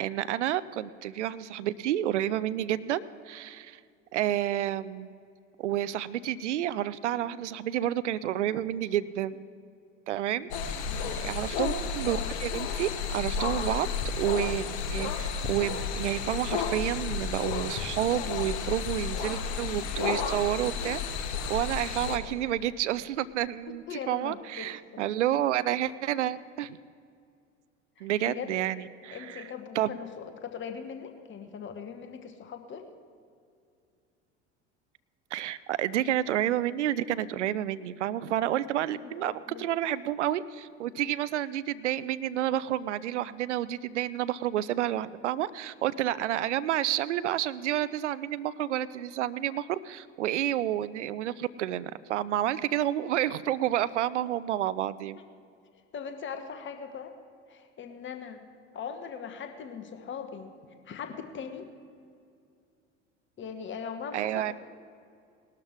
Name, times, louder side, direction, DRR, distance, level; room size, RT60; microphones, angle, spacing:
voice 1, 0.0-3.8 4.1-5.1 5.6-9.4 10.1-10.8 11.2-13.9 14.2-26.8 28.0-29.4 29.8-30.0 35.3-39.3 39.6-55.2 64.1-64.5, right 12 dB, 75° right, 16 dB, 0.5 m, -30 dB
sound 1, 10.5-22.2, left 6 dB, 60° left, 1.1 m, -32 dB
voice 2, 10.9-11.5 23.9-25.0 28.0-28.5 29.1-32.9 38.8-39.7 55.9-57.1 57.5-58.4 58.7-61.7 63.4-64.5, left 7 dB, 30° left, 7 dB, 1.3 m, -40 dB
19.0 x 12.0 x 3.6 m, 2.3 s
figure-of-eight pair, 65°, 36 cm